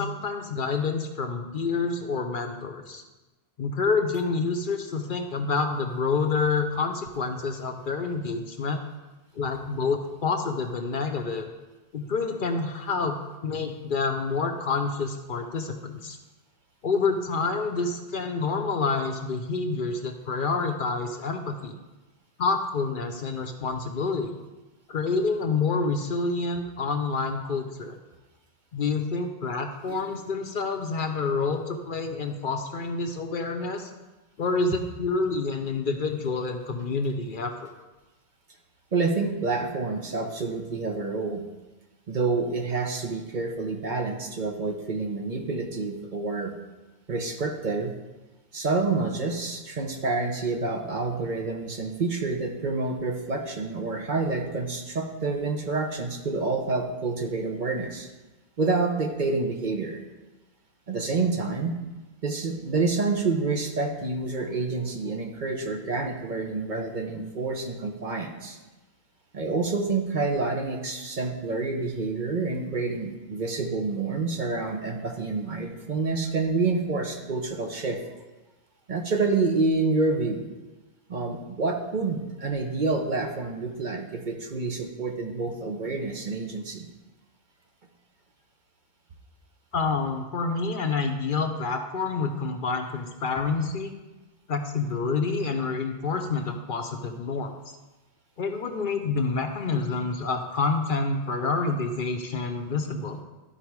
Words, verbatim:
sometimes guidance from peers or mentors. Encouraging users to think about the broader consequences of their engagement, like both positive and negative, it really can help make them more conscious participants. Over time, this can normalize behaviors that prioritize empathy, thoughtfulness, and responsibility, creating a more resilient online culture. Do you think platforms themselves have a role to play in fostering this awareness, or is it purely an individual and community effort? Well, I think platforms absolutely have a role, though it has to be carefully balanced to avoid feeling manipulative or prescriptive. Subtle nudges, transparency about algorithms, and features that promote reflection or highlight constructive interactions could all help cultivate awareness without dictating behavior. At the same time, this, the design should respect user agency and encourage organic learning rather than enforcing compliance. I also think highlighting exemplary behavior and creating visible norms around empathy and mindfulness can reinforce cultural shift. Naturally, in your view, um, what would an ideal platform look like if it truly supported both awareness and agency? Um, for me, an ideal platform would combine transparency, flexibility, and reinforcement of positive norms. It would make the mechanisms of content prioritization visible,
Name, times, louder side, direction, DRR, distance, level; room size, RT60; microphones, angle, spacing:
voice 1, 0.0-3.0 3.6-8.8 9.3-11.5 11.9-13.2 13.4-16.2 16.8-21.8 22.4-24.3 24.9-28.0 28.7-33.9 34.4-37.7 89.7-93.9 94.5-97.5 98.4-103.2, left 4 dB, 55° left, 5 dB, 0.8 m, -28 dB
voice 2, 38.9-41.4 42.1-46.5 47.1-47.9 48.5-58.1 58.6-60.0 60.9-61.7 62.2-68.6 69.3-78.0 78.9-80.4 81.1-86.9, right 3 dB, 50° right, 2 dB, 1.0 m, -28 dB
12.0 x 4.2 x 4.6 m, 1.1 s
omnidirectional pair, 1.1 m